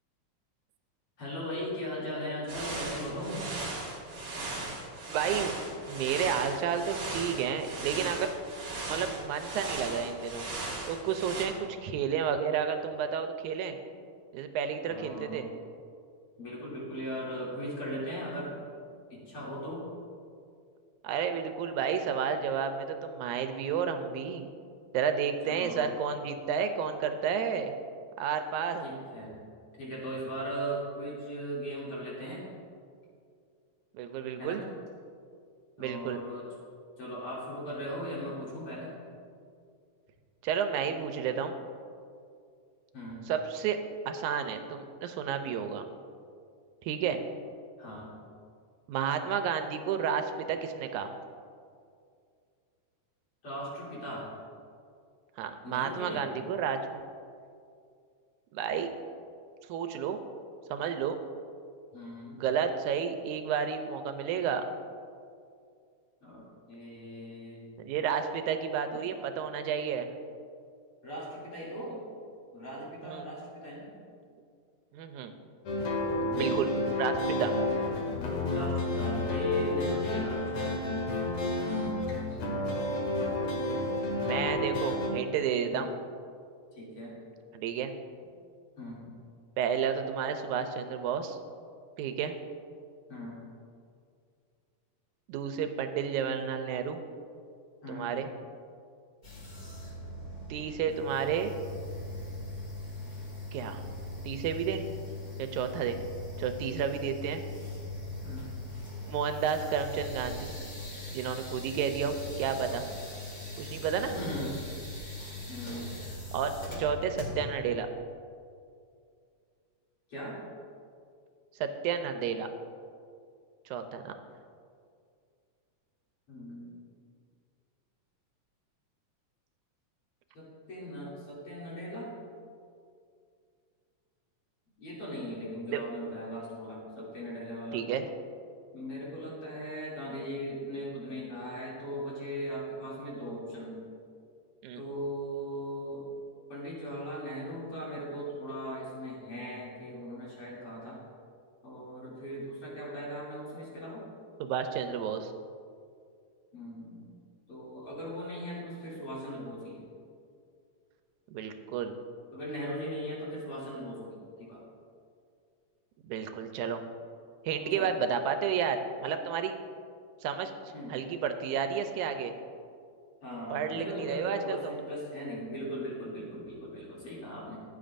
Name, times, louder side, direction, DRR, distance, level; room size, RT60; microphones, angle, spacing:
voice 1, 1.2-3.5 14.9-15.5 16.4-18.6 19.1-19.9 25.4-25.9 28.8-29.3 29.8-32.4 34.4-34.6 35.8-36.4 37.0-39.0 42.9-43.2 47.8-48.1 53.4-54.3 55.6-56.3 61.9-62.4 66.2-67.7 68.9-69.0 71.0-72.0 72.5-73.9 76.3-76.6 78.5-80.8 81.7-82.0 82.3-82.5 85.7-85.9 86.7-87.1 88.8-89.1 93.1-93.4 97.8-98.1 108.2-108.5 114.1-114.6 115.5-115.9 120.1-120.4 126.3-126.9 130.3-132.1 134.8-137.8 138.7-143.8 144.7-146.1 146.5-151.0 151.6-154.0 156.5-157.1 157.5-159.8 162.3-164.6 167.5-167.9 170.7-171.0 173.2-177.6, equal, 50° left, -7 dB, 3.5 m, -38 dB
sound 1, 2.5-11.4, right 2 dB, 40° right, 2.1 m, -38 dB
voice 2, 5.1-5.6 5.9-8.3 8.9-10.5 10.9-13.8 14.3-15.5 21.0-24.5 24.9-27.7 28.2-28.9 33.9-34.6 35.8-36.2 40.4-41.6 43.3-43.8 44.1-45.8 46.8-47.2 48.9-51.1 55.4-56.8 58.5-58.9 59.7-60.2 60.7-61.2 62.4-64.6 67.8-70.1 73.0-73.3 74.9-75.3 76.3-76.7 77.0-77.5 84.2-85.9 87.5-87.9 89.6-91.4 92.0-92.3 95.3-97.0 97.9-98.3 100.5-101.5 103.5-103.8 104.2-104.8 105.4-106.0 106.4-107.4 109.1-110.5 111.1-112.8 113.6-114.1 116.3-116.5 116.8-117.9 121.6-122.5 123.7-124.2 135.7-135.8 137.7-138.1 144.6-144.8 154.4-155.3 161.3-162.0 166.0-166.8 167.5-169.5 170.2-170.5 170.9-172.3 173.5-174.7, right 7 dB, 85° right, 7 dB, 2.0 m, -31 dB
sound 2, 75.7-85.1, left 1 dB, 75° left, 2.6 m, -31 dB
sound 3, 99.2-117.7, left 1 dB, 30° left, 2.3 m, -40 dB
15.0 x 9.3 x 2.6 m, 2.3 s
omnidirectional pair, 3.4 m